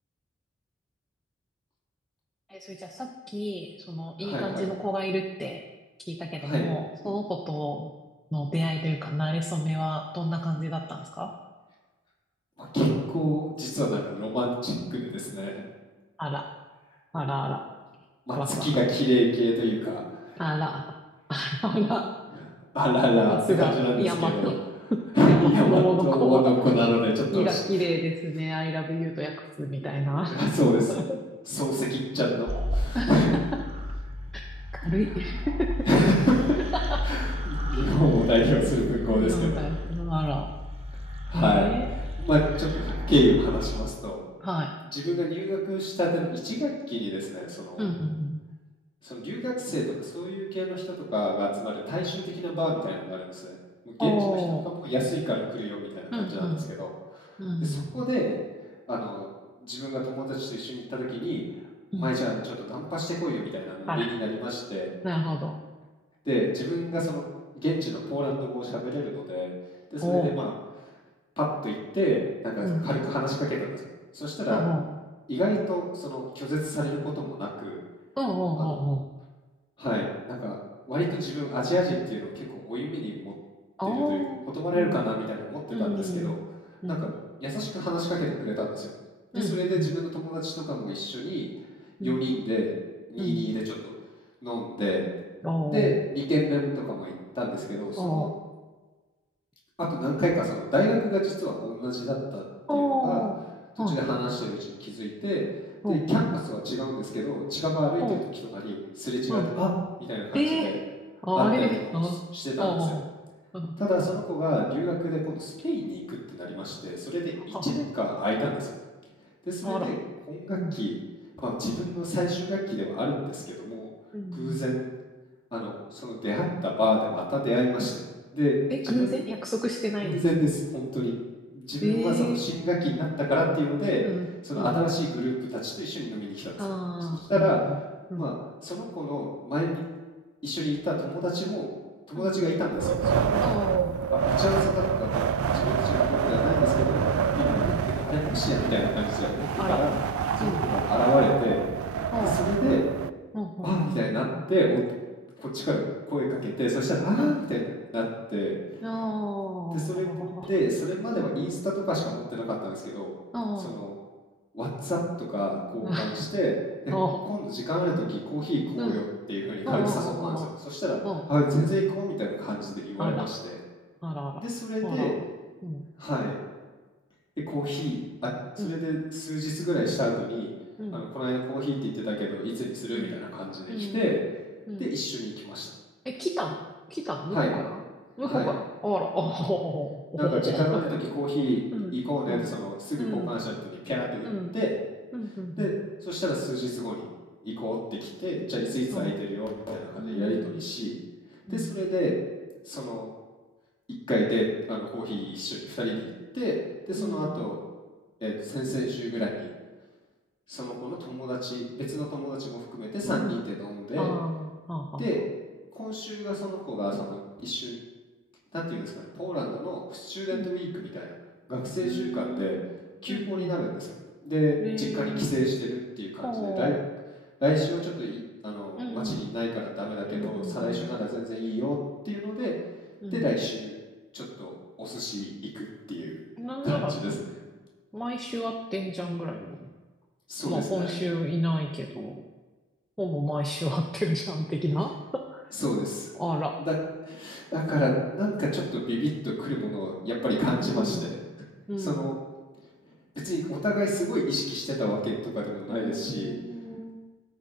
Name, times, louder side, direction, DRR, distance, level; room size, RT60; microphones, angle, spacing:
voice 1, 2.5-5.6 6.1-7.9 8.3-11.3 16.2-16.5 17.1-17.7 18.4-18.7 20.4-21.0 21.3-22.2 23.3-24.5 24.9-26.4 27.3-30.4 30.7-31.2 32.9-33.2 34.3-34.4 34.7-35.9 36.7-37.1 37.7-37.9 38.9-40.5 41.3-41.8 44.4-44.7 47.8-48.4 54.0-54.7 56.1-56.7 57.4-58.0 61.9-62.1 63.9-64.1 65.0-65.6 70.0-70.5 72.6-72.9 74.5-75.0 78.2-79.1 83.8-84.4 84.7-85.0 85.7-86.3 86.8-87.1 89.3-89.9 92.0-92.2 93.2-93.4 95.4-96.0 98.0-98.4 102.7-103.4 103.8-104.0 105.8-106.2 108.0-108.2 109.3-109.5 110.3-110.7 111.2-112.2 112.6-113.0 113.5-113.7 117.5-117.7 119.6-119.9 120.5-120.8 124.1-124.8 128.7-130.3 131.8-132.4 134.0-134.3 134.5-134.9 136.6-137.8 138.1-138.3 142.1-142.6 143.4-143.9 147.3-147.8 148.6-148.8 149.6-149.8 150.4-150.6 152.1-152.3 153.3-154.4 157.2-157.3 158.8-160.5 163.3-163.8 165.7-166.1 166.9-167.2 168.8-169.0 169.6-170.5 171.0-171.3 173.0-173.3 174.0-174.4 174.8-175.2 175.6-175.8 178.6-178.8 180.8-181.1 182.9-183.2 183.7-184.2 184.7-184.9 186.0-187.8 188.2-191.0 191.7-191.9 192.3-192.5 193.0-193.3 194.2-194.5 195.1-195.7 198.9-199.1 200.0-200.6 201.5-201.7 207.0-207.5 213.0-213.4 214.0-215.1 220.3-220.5 221.8-222.5 223.1-223.6 224.6-225.3 226.2-226.8 228.7-229.2 230.1-230.9 233.0-233.3 236.4-237.0 237.9-239.7 240.4-242.2 243.0-245.5 246.1-246.6 250.6-251.1 251.7-252.1 255.7-257.0, equal, ahead, 0 dB, 0.5 m, -30 dB
voice 2, 4.2-4.6 6.4-6.7 12.6-15.6 18.3-20.4 22.7-24.5 25.1-27.8 29.9-31.0 31.5-33.3 35.3-35.4 35.9-36.5 37.0-39.6 41.3-44.2 44.9-47.9 49.0-53.6 53.8-54.4 54.6-56.5 56.8-57.3 57.6-58.4 58.9-59.3 59.6-61.4 62.0-64.9 66.3-67.2 67.6-69.5 69.9-70.5 71.4-73.9 74.1-74.6 75.3-77.8 78.6-78.7 79.8-80.6 80.9-83.3 83.8-84.2 84.5-86.4 87.0-87.1 87.4-88.9 89.3-91.5 92.0-92.7 93.1-93.9 94.4-95.0 95.7-98.3 99.9-102.4 102.7-103.2 103.9-105.5 105.9-108.2 108.5-109.7 110.1-110.8 111.3-111.7 112.3-113.0 113.8-118.7 119.5-119.9 120.3-121.0 121.4-123.9 124.3-124.9 125.5-128.0 128.3-129.3 130.0-131.1 131.5-134.0 134.4-136.7 137.3-137.7 138.2-138.3 138.6-139.8 140.4-141.7 142.1-143.5 144.1-145.1 145.5-150.0 150.4-151.6 152.2-152.8 153.6-154.8 155.4-155.8 156.1-158.0 158.3-158.9 159.7-163.1 163.6-164.0 164.5-165.0 165.3-166.6 166.8-166.9 167.3-171.0 171.3-173.6 174.4-175.2 176.0-176.4 177.5-178.0 178.6-180.5 180.9-184.2 184.8-185.7 187.3-187.6 188.2-188.5 190.2-191.6 191.9-194.3 194.5-194.8 195.6-195.7 196.0-197.1 197.4-201.0 201.5-202.2 202.7-203.1 204.1-206.6 206.9-207.6 208.2-209.5 210.5-214.1 215.0-215.2 215.7-217.8 218.5-221.1 221.5-222.6 223.0-223.9 224.2-226.7 227.4-231.8 232.0-232.5 233.1-233.7 234.1-236.2 236.6-237.2 240.3-241.0 245.5-246.1 246.6-246.7 247.0-251.2 251.8-252.1 253.2-256.3, equal, 25° left, -4 dB, 2.4 m, -28 dB
sound 1, 32.5-43.8, left 1 dB, 30° right, 0.8 m, -32 dB
Wind, 142.7-153.1, right 7 dB, 90° right, 0.3 m, -26 dB
16.0 x 8.8 x 2.6 m, 1.3 s
head